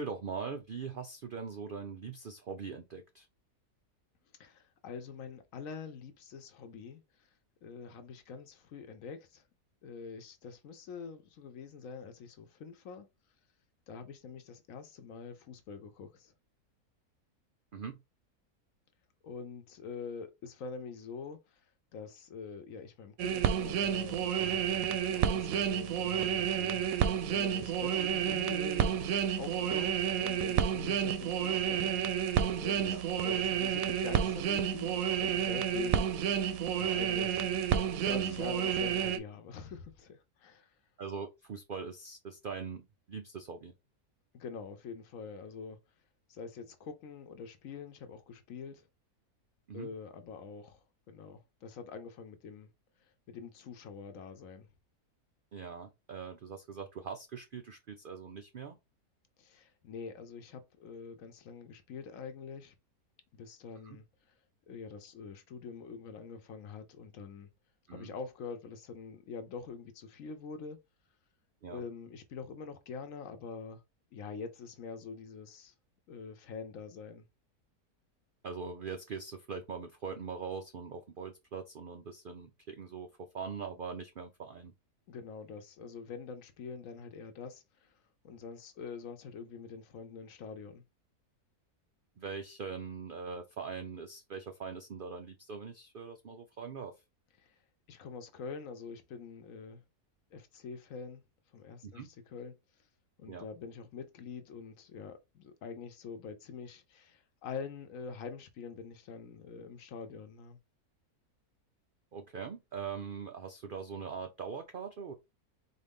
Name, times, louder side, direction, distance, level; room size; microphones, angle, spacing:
voice 1, 0.0-3.3 17.7-18.0 32.8-33.0 38.1-38.4 41.0-43.7 49.7-49.9 55.5-58.8 63.8-64.0 67.9-68.1 71.6-71.8 78.4-84.7 92.2-96.9 101.8-102.1 103.3-103.5 112.1-115.1, right 5 dB, 90° right, 0.4 m, -42 dB
voice 2, 4.3-7.3 7.6-9.4 9.8-13.1 13.9-16.3 19.2-21.6 21.9-26.8 27.3-31.9 32.6-36.1 36.8-37.5 38.0-40.7 44.3-45.8 46.3-48.9 49.7-52.7 53.3-54.7 59.4-62.7 63.3-64.0 64.7-67.5 67.9-70.8 71.7-73.8 74.1-75.7 76.1-77.3 85.1-87.9 88.2-90.8 97.4-97.6 97.9-99.8 100.3-101.2 101.5-102.0 102.3-102.6 103.2-110.6, left 5 dB, 65° left, 1.0 m, -45 dB
sound 1, 23.2-39.2, right 9 dB, 70° right, 1.0 m, -30 dB
4.4 x 2.6 x 3.5 m
omnidirectional pair, 1.6 m